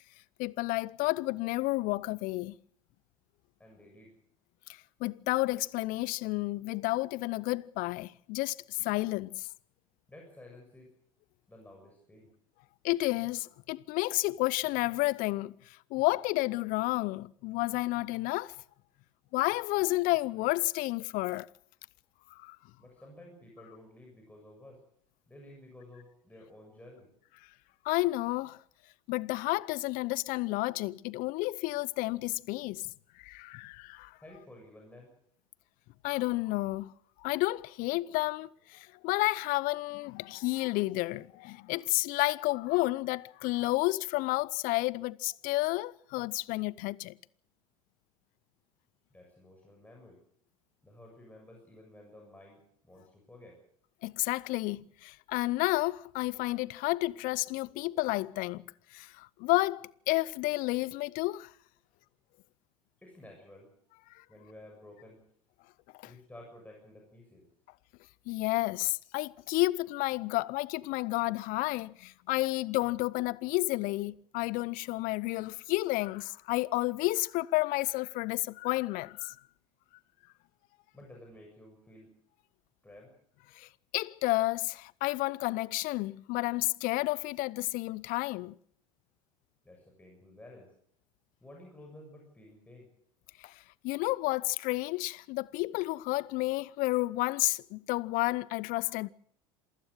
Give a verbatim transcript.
People I thought would never walk away and they did. without explanation, without even a goodbye, just silence. That silence is the loudest pain. It is. It makes you question everything. What did I do wrong? Was I not enough? Why wasn't I worth staying for? But sometimes people don't leave because of us, they leave because of their own journey. I know, but the heart doesn't understand logic, it only feels the empty space. Have you forgiven them? I don't know. I don't hate them, but I haven't healed either. It's like a wound that closed from outside but still hurts when you touch it. That's emotional memory. The heart remembers even when the mind wants to forget. Exactly. And now I find it hard to trust new people, I think. What if they leave me too? It's natural. When you have broken, you start protecting the pieces. Yes, I keep with my go- I keep my guard high. I don't open up easily. I don't show my real feelings. I always prepare myself for disappointments. But doesn't make you feel trapped. It does. I want connection, but I'm scared of it at the same time. That's a painful balance. Wanting closeness but feeling pain. You know what's strange? The people who hurt me were once the one I trusted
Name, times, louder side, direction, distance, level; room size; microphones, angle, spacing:
voice 1, 0.4-2.5 4.7-9.5 12.8-18.6 19.3-21.5 22.4-22.6 27.8-28.6 29.1-32.9 33.2-34.2 36.0-36.9 37.2-47.2 54.0-58.6 58.9-61.5 64.1-64.2 68.3-79.4 83.6-88.6 93.4-93.5 93.8-99.1, left 21 dB, 50° left, 0.7 m, -31 dB
voice 2, 3.6-4.1 10.1-10.9 11.5-12.3 22.8-24.8 25.3-27.1 34.2-35.1 49.1-50.2 50.8-53.6 63.0-63.7 64.3-65.2 66.1-67.4 80.9-82.1 82.8-83.1 89.6-90.7 91.4-92.9, left 1 dB, 10° left, 6.9 m, -53 dB
27.5 x 16.0 x 6.5 m
figure-of-eight pair, 75°, 18 cm